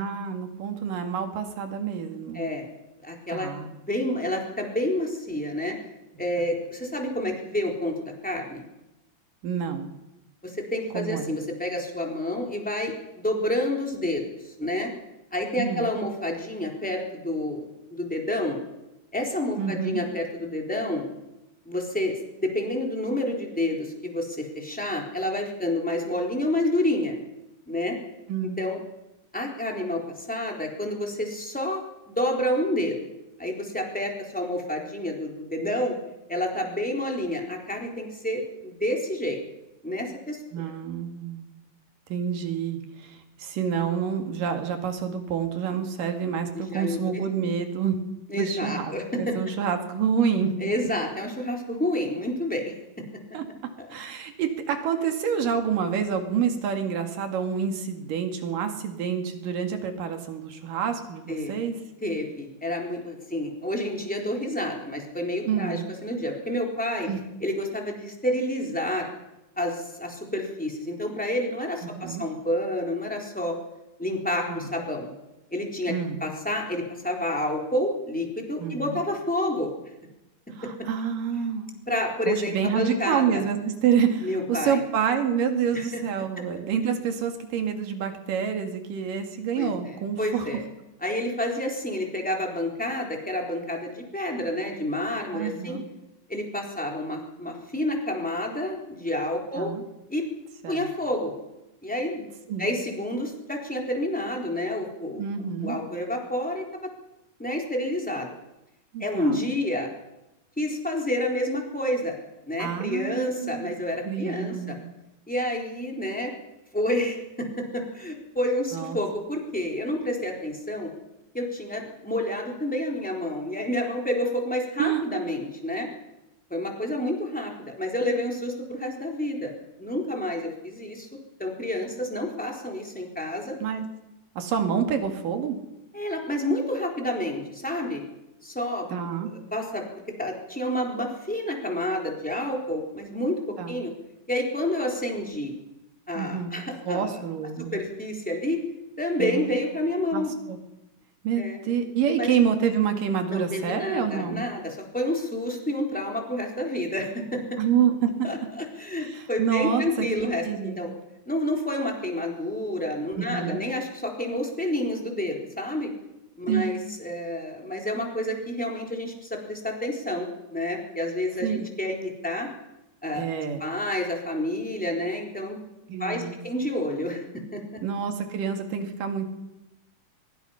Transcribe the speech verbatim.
Ah, no ponto não, é mal passada mesmo. É, aquela Tá. bem ela fica bem macia, né. Eh, você sabe como é que vê o ponto da carne? Não. Você tem que fazer Como assim, é? você pega a sua mão e vai dobrando os dedos, né. Aí tem aquela Uhum. almofadinha perto do do dedão, essa almofadinha Uhum. perto do dedão, você dependendo do número de dedos que você fechar, ela vai ficando mais molinha ou mais durinha, né. Hum. Então, a carne mal passada é quando você só dobra um dedo, aí você aperta a sua almofadinha do do dedão, ela tá bem molinha, a carne tem que ser desse jeito, nessa textura. Ah, entendi. Senão não já já passou do ponto, já não serve mais para o Já não consumo precisa. gourmet do do Exato. churrasco, vai ser um churrasco ruim. Exato, é um churrasco ruim, muito bem. E te aconteceu já alguma vez alguma história engraçada, um incidente, um acidente durante a preparação do churrasco de Teve, vocês? teve. Era muito assim, hoje em dia dou risada, mas foi meio trágico, Hum. assim, no dia, porque meu pai, ele gostava de esterilizar as as superfícies, então pra ele não era só passar Uhum. um pano, não era só limpar com Tá. sabão, ele tinha que Hum. passar ele passava álcool líquido e botava Uhum. fogo. Ah. Pra, por Poxa, exemplo, bem a radical mesmo bancada essa história. meu O pai. seu pai, meu Deus do céu, dentre as pessoas que têm medo de bactérias e que esse Pois ganhou, é, com pois é. fogo. Aí ele fazia assim, ele pegava a bancada, que era a bancada de pedra, né, de mármore, Aham. assim, ele passava uma uma fina camada de Tá. álcool e punha Certo. fogo. E aí dez Sim. segundos já tinha terminado, né, o o o Uhum. álcool evapora e estava, né, esterilizado. É um Tá. dia, quis fazer a mesma coisa, né, Ah, criança, mas eu era criança, criança. e aí, né, foi foi um Nossa. sufoco, por quê? Eu não prestei atenção que eu tinha molhado também a minha mão, e aí minha mão pegou fogo, mas rapidamente, né, foi uma coisa muito rápida, mas eu levei um susto para o resto da vida, nunca mais eu fiz isso, então crianças não façam isso em casa. Mas a sua mão pegou fogo? Ela mas muito rapidamente, sabe, só Tá. passa porque ta tinha uma uma fina camada de álcool, mas muito Tá. pouquinho, e aí quando eu acendi a Uhum. a a Fósforo. superfície ali, também Uhum. veio pra minha mão. Passou. Meu É, De e aí mas queimou, teve uma não queimadura teve séria ou nada, não? nada, só foi um susto e um trauma para o resto da vida. Foi bem Nossa, tranquilo o que resto, perigo. então, não não foi uma queimadura, nada, Uhum. nem acho que só queimou os pelinhos do dedo, sabe. Sim. Mas, eh, mas é uma coisa que realmente a gente precisa prestar atenção, né, porque às vezes a gente Sim. quer imitar, ah, os É. pais, a família, né, então pais Criança. fiquem de olho. Nossa, criança tem que ficar muito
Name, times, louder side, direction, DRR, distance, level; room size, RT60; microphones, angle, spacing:
voice 1, 0.0-2.4 3.3-3.7 9.4-9.9 10.9-11.3 15.6-15.9 19.6-20.0 28.3-28.6 40.5-41.7 42.1-48.0 48.4-50.5 53.3-53.4 53.9-61.8 65.4-65.8 67.1-67.2 71.8-72.2 74.5-74.7 75.9-76.2 78.6-79.0 80.5-81.8 82.3-90.5 95.3-95.8 99.6-99.8 100.6-100.9 102.5-102.7 105.2-105.8 108.9-109.4 112.6-113.7 114.0-114.9 118.7-119.0 124.8-125.0 133.6-133.9 134.4-135.6 138.9-139.3 143.6-143.8 146.2-146.5 146.8-147.8 149.2-149.5 150.1-150.6 151.2-154.4 157.6-158.3 159.0-160.1 160.4-160.8 163.2-163.6 166.5-166.7 171.4-171.7 173.2-173.7 175.9-176.4 177.8-179.3, right 7 dB, 75° right, 6 dB, 3.7 m, -27 dB
voice 2, 2.3-2.7 3.0-3.5 3.9-5.7 6.2-8.6 10.4-14.9 15.3-18.6 19.1-21.1 21.7-27.2 27.7-28.0 28.6-28.8 29.3-31.8 32.1-33.0 33.4-36.0 36.3-39.4 39.8-40.4 46.5-47.0 48.3-49.3 50.6-52.7 53.8-53.9 61.3-61.5 62.0-67.1 67.4-69.1 69.6-73.6 74.0-75.1 75.5-75.9 76.2-79.7 81.9-83.4 84.2-84.8 85.7-86.0 89.6-90.6 91.0-95.8 96.3-99.7 100.1-100.3 100.7-101.3 101.8-102.3 102.6-105.2 105.6-106.6 107.4-108.3 109.0-109.9 110.6-112.2 112.5-114.7 115.3-116.3 116.7-117.5 117.7-120.9 121.3-125.9 126.5-129.5 129.8-131.1 131.4-133.6 135.9-138.0 138.4-139.1 139.5-139.9 140.2-143.4 143.7-143.9 144.3-145.6 146.1-147.2 147.7-148.6 149.0-150.3 151.4-151.6 152.2-152.3 153.3-157.4 158.2-160.9 161.3-165.9 166.4-172.5 173.0-173.2 173.6-175.6 176.0-177.2 177.5-177.6, left 1 dB, ahead, 0 dB, 3.5 m, -29 dB
24.0 x 23.0 x 5.8 m, 0.96 s
omnidirectional pair, 3.9 m